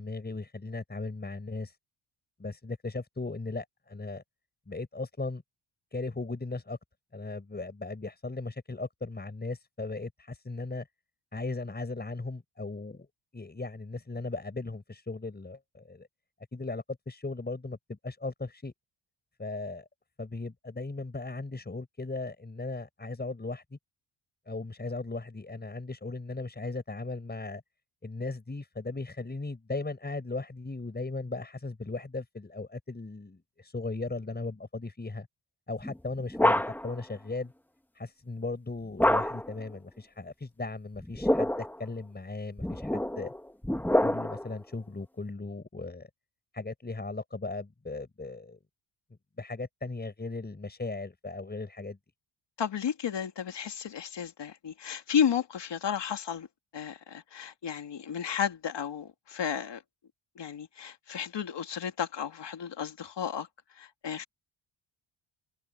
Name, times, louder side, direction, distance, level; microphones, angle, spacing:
voice 1, 0.0-1.7 2.4-4.2 4.7-5.4 5.9-6.8 7.1-10.9 11.3-13.1 13.3-16.1 16.5-18.7 19.4-19.8 20.2-23.8 24.5-27.6 28.0-35.3 35.7-37.5 38.0-43.3 44.0-46.1 46.5-48.6 49.4-52.0, left 3 dB, 20° left, 6.2 m, -37 dB
sound 1, 35.8-37.0 39.0-39.6 41.0-41.8 42.6-44.5, left 1 dB, 5° left, 1.0 m, -27 dB
voice 2, 52.6-56.5 56.7-59.8 60.4-63.5 63.8-64.2, left 8 dB, 55° left, 2.5 m, -32 dB
cardioid pair, 125°, 50 cm